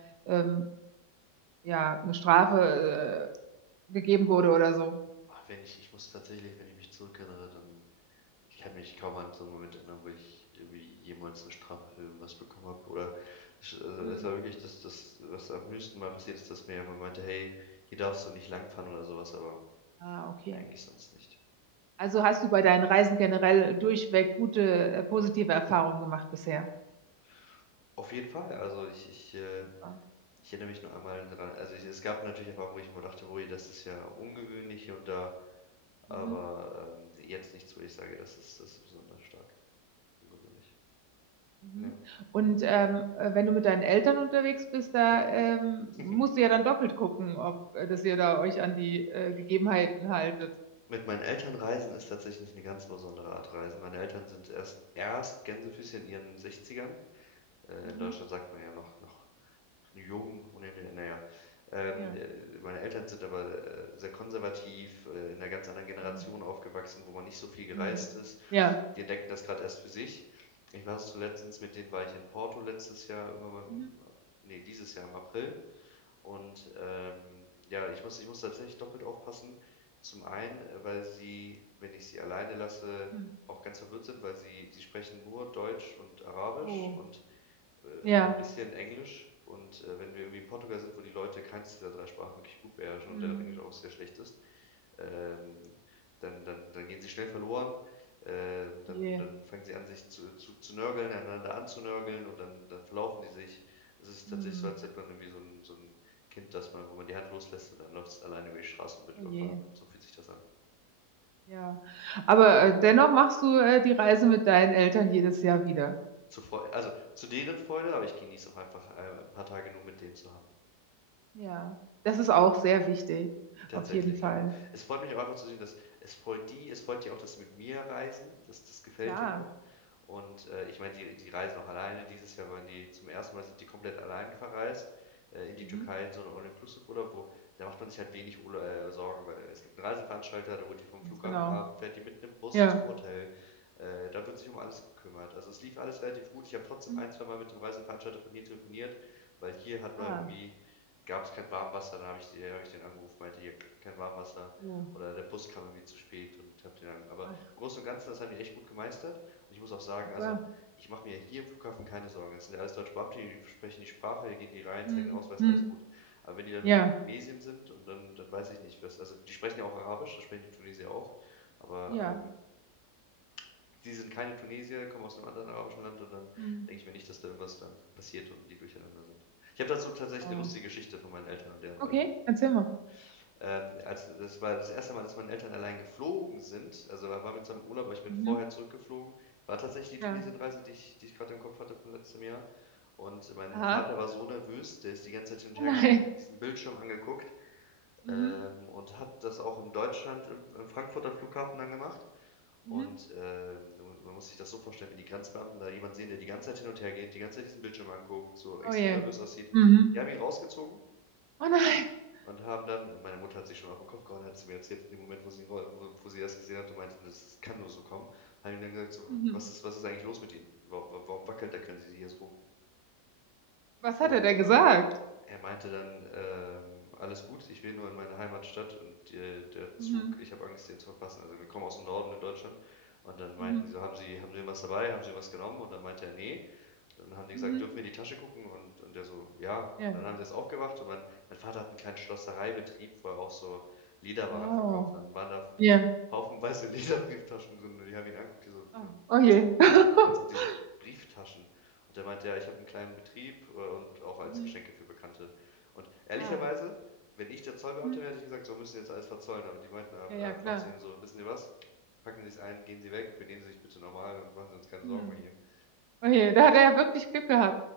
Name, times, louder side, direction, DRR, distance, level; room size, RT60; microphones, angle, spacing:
voice 1, 0.3-0.6 1.6-3.3 3.9-5.0 14.0-14.2 20.0-20.6 22.0-26.7 29.8-30.0 36.1-36.4 41.6-50.5 57.9-58.1 62.0-62.1 66.1-66.2 67.7-68.1 68.5-68.8 73.7-73.9 83.1-83.3 86.7-86.9 88.0-88.3 93.1-93.5 98.9-99.2 104.3-104.7 109.2-109.6 111.5-116.0 121.3-121.8 122.0-123.3 123.6-124.5 129.1-129.4 135.7-135.9 141.2-141.6 142.5-142.8 146.9-147.0 150.0-150.3 154.6-154.9 157.3-157.4 160.2-160.4 164.9-165.7 166.6-166.9 171.9-172.2 176.4-176.7 180.3-180.5 181.8-182.7 188.1-188.4 190.0-190.2 193.5-193.8 195.6-196.0 198.1-198.3 202.7-202.9 208.6-209.0 209.5-210.0 211.4-211.8 219.1-219.4 223.8-224.8 229.8-230.1 233.4-233.7 237.3-237.6 239.8-240.0 244.3-244.9 245.6-245.9 248.7-250.6 254.3-254.5 256.2-256.3 257.8-258.0 260.1-260.7 264.8-265.2 266.0-267.5, right 8 dB, 70° right, 9 dB, 1.1 m, -26 dB
voice 2, 5.3-7.8 8.5-19.6 20.5-21.3 27.2-27.6 28.0-29.7 30.4-35.3 36.1-39.4 40.2-40.7 41.8-41.9 45.9-46.2 50.9-57.4 57.7-59.2 59.9-74.1 74.4-83.1 83.5-87.6 87.8-110.4 116.3-120.5 123.7-153.5 153.8-156.5 156.8-165.6 165.9-172.3 173.8-182.1 182.9-195.9 196.4-197.8 198.1-202.4 202.7-209.4 209.9-210.8 212.2-222.3 224.0-224.2 225.3-245.5 246.1-249.0 250.3-250.5 250.8-256.7 257.2-261.5 262.0-265.6, left 5 dB, 70° left, 5 dB, 1.2 m, -42 dB
7.4 x 3.1 x 5.2 m, 0.93 s
omnidirectional pair, 1.8 m